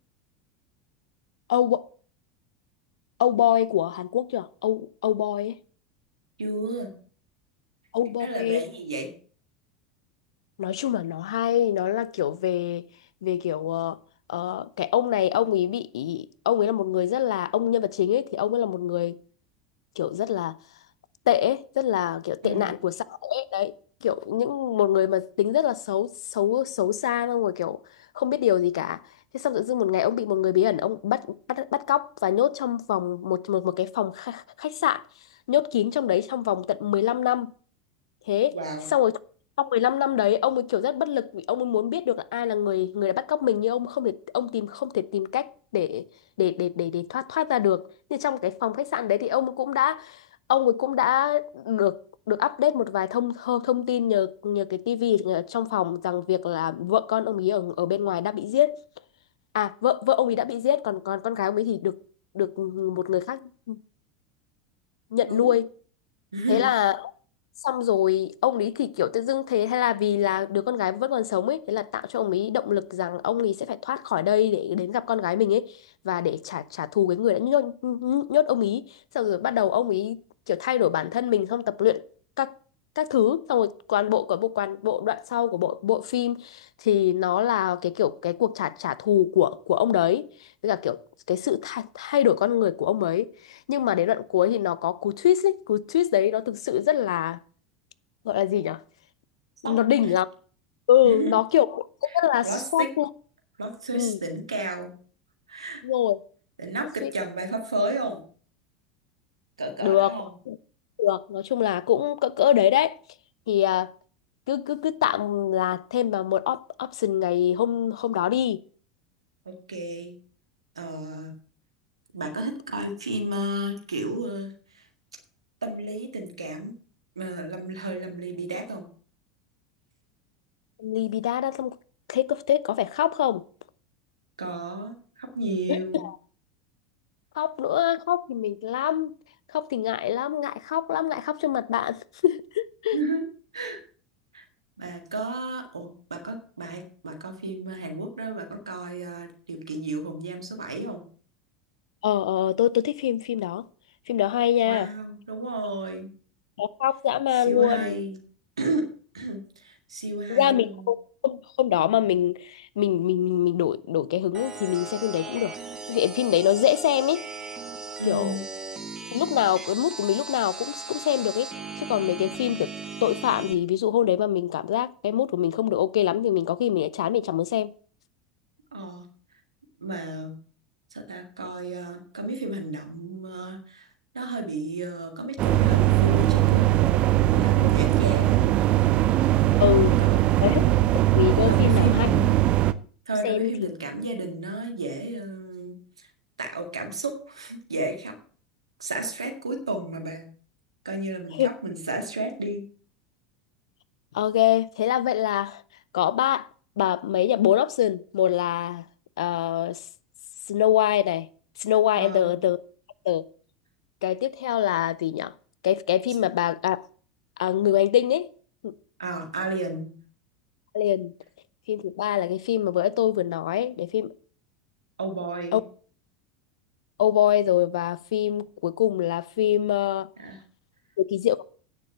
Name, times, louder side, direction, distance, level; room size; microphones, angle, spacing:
voice 1, 1.5-1.8 3.2-5.5 7.9-8.6 10.6-12.9 13.2-14.0 14.3-19.2 20.0-20.6 21.3-22.9 23.2-23.7 24.0-27.8 28.2-29.0 29.3-35.0 35.5-37.5 38.3-38.6 38.9-39.1 39.6-46.1 46.4-50.2 50.5-52.0 52.3-58.8 59.5-62.0 62.3-63.8 65.1-65.7 66.5-67.0 67.6-75.7 76.0-78.8 79.1-80.2 80.5-82.0 82.4-82.5 83.0-90.3 90.6-91.0 91.3-97.4 98.3-98.8 99.6-100.3 100.9-102.5 102.7-103.1 103.9-104.2 105.8-106.2 107.0-107.1 109.8-110.1 110.5-110.6 111.0-113.0 113.5-113.9 114.5-118.6 130.8-131.7 132.1-133.4 135.7-136.1 137.4-139.2 139.5-143.0 152.0-153.6 154.1-154.9 156.6-157.9 160.3-161.0 161.2-165.5 165.9-167.2 168.1-168.3 169.1-171.5 171.8-172.7 173.0-177.7 189.6-190.0 190.4-190.8 191.1-192.1 193.2-193.7 201.4-201.5 204.1-205.6 205.9-206.5 206.8-208.9 209.2-209.8 210.5-211.3 211.6-212.6 213.1-213.2 214.0-215.3 215.6-216.8 217.4-218.3 218.6-218.7 220.7-221.1 221.7-224.1 225.5-225.6 227.0-230.1 231.0-231.4, left 12 dB, 70° left, 0.5 m, -24 dB
voice 2, 6.4-6.9 8.2-9.1 22.4-22.8 38.5-38.9 65.3-65.5 66.3-66.6 99.6-99.8 100.0-100.1 101.0-101.3 102.4-102.9 103.6-104.9 105.5-105.8 106.6-108.2 109.6-110.3 119.5-120.2 120.8-121.3 122.1-124.5 124.8-124.9 125.6-126.8 127.2-128.9 134.4-136.1 142.9-143.3 143.5-143.8 144.3-144.4 144.8-151.0 154.6-156.1 157.5-158.2 158.6-158.8 159.1-160.9 168.0-168.4 178.7-179.1 179.8-180.4 180.9-183.9 184.1-186.7 187.3-188.4 190.0-190.2 191.5-192.3 193.1-196.1 196.4-198.2 198.8-200.3 200.9-202.6 212.0-212.3 219.0-219.9 225.0-225.6 230.2-230.4, right 2 dB, 80° right, 1.9 m, -32 dB
sound 1, 164.3-173.5, right 4 dB, 20° right, 1.8 m, -38 dB
sound 2, 185.4-192.7, right 15 dB, 45° right, 0.6 m, -20 dB
9.3 x 6.7 x 7.5 m
figure-of-eight pair, 80°, 3 cm